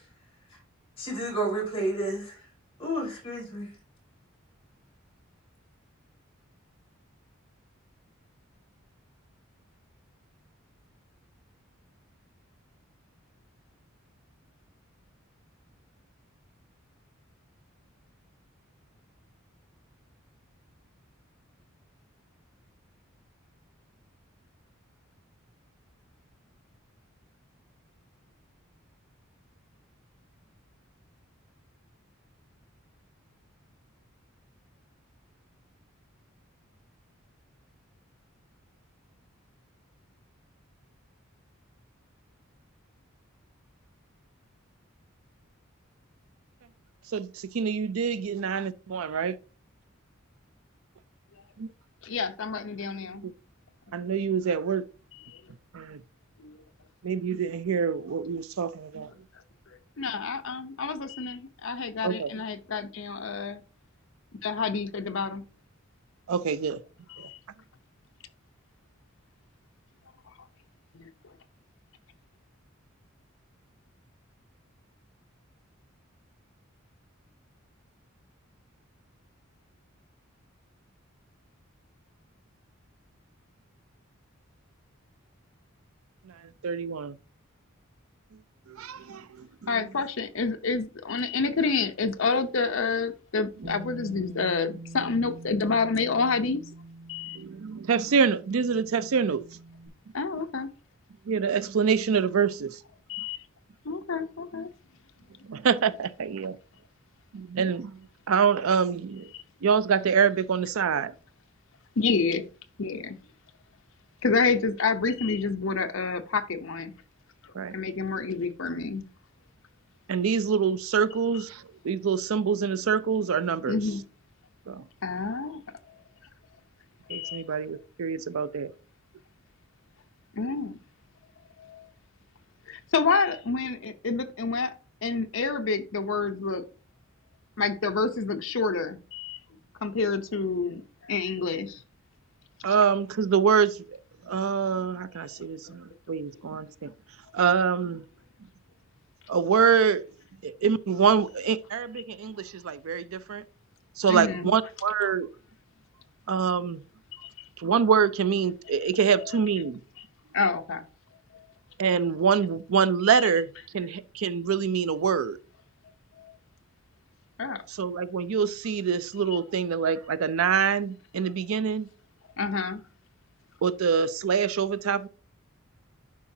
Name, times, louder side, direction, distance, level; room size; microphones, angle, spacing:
voice 1, 1.0-2.4 2.8-3.7, right 1 dB, 25° left, 3.9 m, -30 dB
voice 2, 47.1-49.4 51.6-51.7 52.8-53.3 53.9-54.9 55.7-56.0 57.0-59.1 62.0-62.3 66.3-66.8 67.2-67.3 86.2-87.2 88.7-89.9 97.3-99.5 101.3-102.8 105.4-106.6 107.3-109.3 109.6-111.1 117.5-117.8 120.1-123.8 124.7-124.9 127.1-128.7 142.6-146.9 147.3-148.0 149.3-150.1 150.4-153.4 154.0-155.3 156.3-156.8 157.6-159.8 161.8-165.4 167.7-171.9 173.6-175.1, right 6 dB, 80° right, 0.5 m, -25 dB
voice 3, 52.0-53.2 55.3-55.4 56.4-56.6 60.0-63.6 64.4-65.4 67.2-67.4 70.9-71.1 89.7-96.6 97.1-97.4 100.1-100.7 103.1-103.4 103.8-104.7 112.0-112.4 112.8-113.2 114.2-116.9 117.4-119.1 123.7-124.0 125.0-125.6 127.1-127.4 130.3-130.8 131.6-131.8 132.7-134.7 135.0-136.6 137.6-139.4 139.8-141.8 145.4-145.5 154.1-154.5 157.2-157.3 160.3-160.9 166.2-166.3 167.4-167.6 172.4-172.8, left 4 dB, 70° left, 0.8 m, -28 dB
Bass guitar, 93.6-99.9, right 2 dB, 65° right, 2.1 m, -45 dB
11.0 x 4.8 x 2.7 m
head